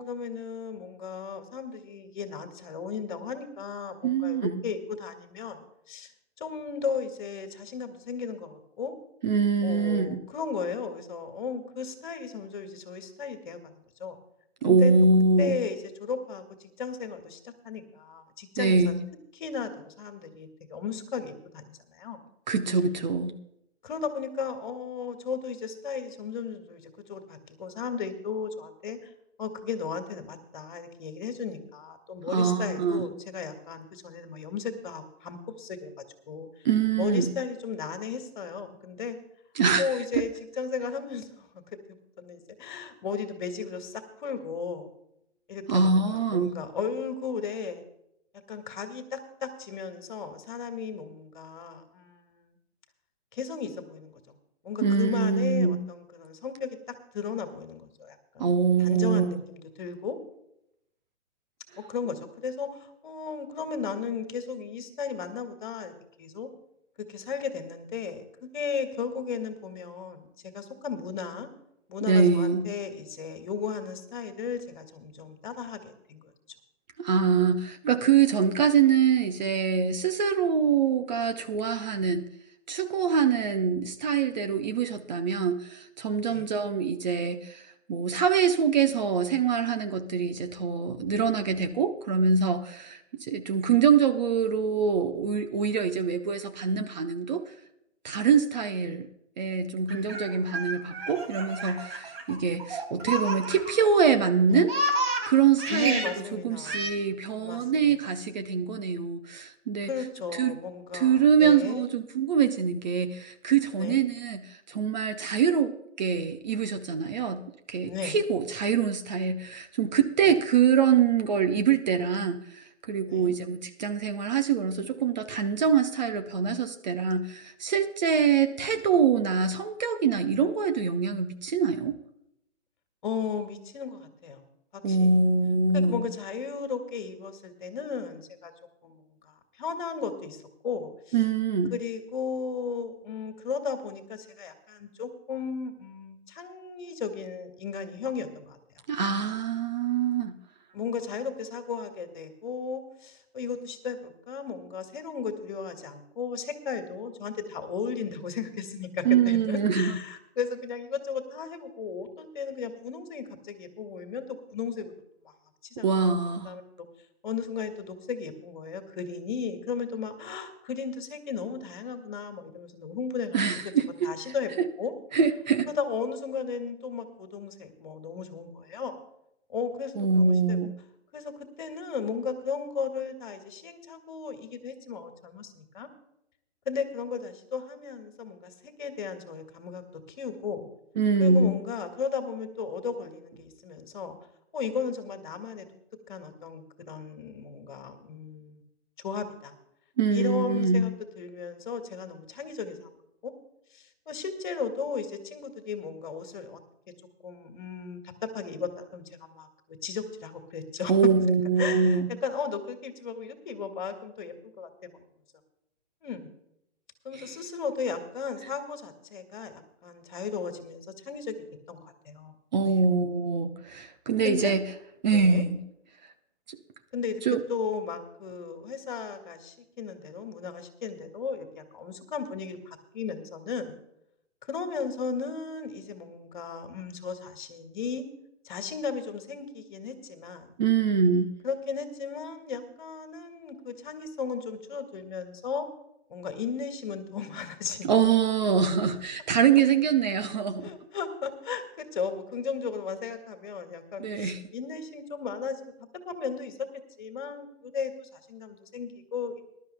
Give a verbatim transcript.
그러면은 뭔가 사람들이 이게 나한테 잘 어울린다고 하니까 뭔가 음. 요렇게 입고 다니면 좀 더 이제 자신감도 생기는 것 같고 어 음. 그런 거예요. 그래서 어 그 스타일이 점점 이제 저의 스타일이 되어 가는 거죠. 근데 또 오. 그때 이제 졸업하고 직장 생활도 시작하니까 직장에서는 네. 특히나 더 사람들이 되게 엄숙하게 입고 다니잖아요. 그쵸, 그쵸. 그러다 보니까 어 저도 이제 스타일이 점점점점 이제 그쪽으로 바뀌고 사람들이 또 저한테 "어 그게 너한테는 맞다." 이렇게 얘기를 해 주니까 또 머리 스타일도 아. 제가 약간 그전에는 막 염색도 하고 반곱슬이어 가지고 머리 음. 스타일이 좀 난해했어요. 근데 뭐 이제 직장 생활하면서 그때부터는 이제 머리도 매직으로 싹 풀고 이렇게 막 아. 뭔가 얼굴에 약간 각이 딱딱 지면서 사람이 뭔가 음 개성이 있어 보이는 거죠. 뭔가 그만의 음. 어떤 그런 성격이 딱 드러나 보이는 거죠. 약간 단정한 어. 느낌도 들고 뭐 그런 거죠. 그래서 '어 그러면 나는 계속 이 스타일이 맞나 보다.' 이렇게 계속 그렇게 살게 됐는데 그게 결국에는 보면 제가 속한 문화, 문화가 네. 저한테 이제 요구하는 스타일을 제가 점점 따라하게 된 거였죠. 아. 그러니까 그전까지는 이제 스스로가 좋아하는 추구하는 스타일대로 입으셨다면 네. 점점점 이제 뭐 사회 속에서 생활하는 것들이 이제 더 늘어나게 되고 그러면서 이제 좀 긍정적으로 오히 오히려 이제 외부에서 받는 반응도 다른 스타일의 좀 긍정적인 반응을 받고 이러면서 이게 어떻게 보면 티피오에 맞는 그런 네 스타일로 맞습니다. 조금씩 변해 맞습니다. 가시게 된 거네요. 근데 그렇죠. 들 뭔가 들으면서 네. 좀 궁금해지는 게 네. 그전에는 정말 자유롭게 입으셨잖아요. 이렇게 네. 튀고 자유로운 스타일. 좀 그때 그런 걸 입을 때랑 그리고 네. 이제 뭐 직장 생활하시고 그래서 쪼끔 더 단정한 스타일로 변하셨을 때랑 실제 태도나 성격이나 이런 거에도 영향을 미치나요? 어 미치는 것 같아요 확실히. 그러니까 뭔가 오. 자유롭게 입었을 때는 제가 쪼끔 뭔가 편한 것도 있었고 음. 그리고 음 그러다 보니까 제가 약간 쪼끔 음 창의적인 인간이 형이었던 것 같아요. 아. 뭔가 자유롭게 사고하게 되고 '어 이것도 시도해 볼까?' 뭔가 새로운 걸 두려워하지 않고 색깔도 저한테 다 어울린다고 생각했으니까 그때는. 음. 그래서 그냥 이것저것 다 해 보고 어떤 때는 그냥 분홍색이 갑자기 예뻐 보이면 또 분홍색으로 막 치장하고 그다음에 와. 또 어느 순간에 또 녹색이 예쁜 거예요 그린이. 그러면 또 막 '그린도 색이 너무 다양하구나.' 막 이러면서 너무 흥분해 가지고 이것저것 다 시도해 보고 그러다가 어느 순간에는 또 막 고동색 뭐 너무 좋은 거예요. 어 그래서 또 그런 거 시도해 보고. 오. 그래서 그때는 뭔가 그런 거를 다 이제 시행착오이기도 했지만 어 젊었으니까. 근데 그런 걸 다 시도하면서 뭔가 색에 대한 저의 감각도 키우고 그리고 음. 뭔가 그러다 보면 또 얻어 걸리는 게 있으면서 어 이거는 정말 나만의 독특한 어떤 그런 뭔가 음 '조합이다.' 이런 음. 생각도 들면서 제가 너무 창의적이어서 그런 거고 어 실제로도 이제 친구들이 뭔가 옷을 어떻게 쪼끔 음 답답하게 입었다 그러면 제가 막 그 지적질하고 그랬죠. 제가 오. 약간 "어 너 그렇게 입지 말고 이렇게 입어 봐. 그럼 더 예쁠 것 같아." 막 이러면서. 음. 그러면서 스스로도 약간 사고 자체가 약간 자유로워지면서 창의적이 됐던 것 같아요. 네. 어. 근데 근데 이제 네. 예. 근데 이렇게 좀 좀 또 막 그 회사가 시키는 대로 문화가 시키는 대로 이렇게 약간 엄숙한 분위기로 바뀌면서는 그러면서는 이제 뭔가 음 저 자신이 자신감이 좀 생기긴 했지만 음. 그렇긴 했지만 약간은 그 창의성은 좀 줄어들면서 뭔가 인내심은 더 많아지는 어. 다른 게 생겼네요. 그쵸. 뭐 긍정적으로만 생각하면 약간 네. 인내심이 좀 많아지고 답답한 면도 있었겠지만 그래도 자신감도 생기고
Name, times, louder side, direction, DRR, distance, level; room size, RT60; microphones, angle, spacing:
voice 1, 0.0-6.1 6.4-9.0 9.6-14.2 14.6-14.9 15.4-16.4 16.8-19.0 19.3-22.2 23.8-29.1 29.4-35.9 36.3-36.5 37.0-39.2 39.8-40.3 40.6-41.5 41.9-44.9 45.5-47.8 48.5-52.5 53.3-54.2 54.6-56.8 57.1-58.5 58.8-60.2 61.8-62.7 63.0-66.5 67.0-71.5 71.9-76.3 86.2-86.5 105.7-106.9 107.3-108.0 109.9-111.9 113.7-114.0 117.8-118.2 120.2-120.3 123.1-123.3 133.0-134.4 134.7-135.1 135.7-138.5 138.8-140.9 141.7-148.6 150.7-164.9 165.7-166.1 166.5-166.6 167.2-173.7 174.0-174.9 175.7-179.0 179.5-180.6 181.1-181.3 181.6-185.9 186.7-189.8 190.2-190.7 191.2-194.2 194.5-195.7 196.1-198.6 199.0-199.5 200.1-202.9 203.2-203.3 203.7-206.6 207.2-209.5 209.8-210.9 211.6-214.7 216.0-216.3 217.0-222.3 222.6-222.8 224.2-224.6 225.1-225.4 226.9-227.2 227.5-233.7 234.4-238.1 238.5-240.5 241.4-245.7 246.1-247.9 250.6-256.6 257.0-259.4, left 6 dB, 45° left, 8 dB, 1.9 m, -35 dB
voice 2, 4.0-4.6 9.2-10.2 14.6-15.6 18.6-19.0 22.5-23.4 32.3-33.1 36.6-37.3 39.6-40.2 45.7-46.5 54.8-55.8 58.4-59.4 72.0-72.7 77.0-82.3 82.7-87.6 87.9-93.0 93.3-97.4 98.0-99.1 99.4-104.7 105.3-109.9 110.4-110.5 110.9-114.4 114.7-115.7 116.0-117.4 117.7-131.9 134.8-136.1 141.1-141.7 148.9-150.4 159.0-160.0 165.8-166.5 173.3-174.1 174.6-174.7 175.1-175.7 180.0-180.8 191.0-191.6 200.0-200.9 210.9-212.1 222.5-224.6 225.0-225.6 226.5-226.6 227.2-227.4 240.6-241.3 247.8-250.7 254.0-254.5, right 6 dB, 40° right, 7 dB, 0.9 m, -24 dB
Laughter, 99.9-104.0 104.3-106.2 106.6-106.9, right 1 dB, 55° right, 2.5 m, -31 dB
22.0 x 12.0 x 2.2 m, 0.76 s
figure-of-eight pair, 130°, 35 cm